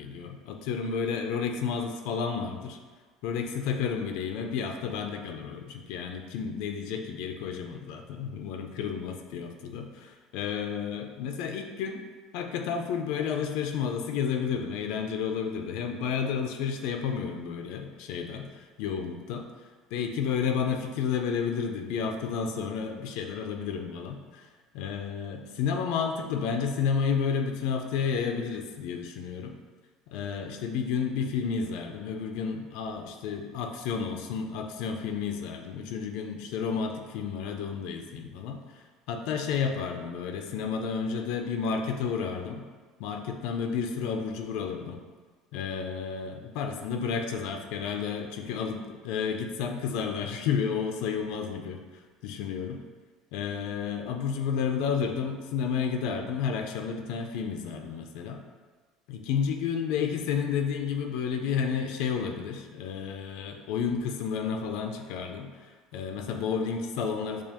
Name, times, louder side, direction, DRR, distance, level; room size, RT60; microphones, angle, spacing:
voice 1, 0.0-2.8 3.2-12.0 12.3-19.5 19.9-24.5 24.7-29.6 30.1-42.7 43.0-45.0 45.5-51.8 52.2-52.8 53.3-58.4 59.1-67.4, left 6 dB, 70° left, 4 dB, 0.4 m, -31 dB
6.8 x 2.4 x 2.9 m, 1.4 s
cardioid pair, 155°, 0 cm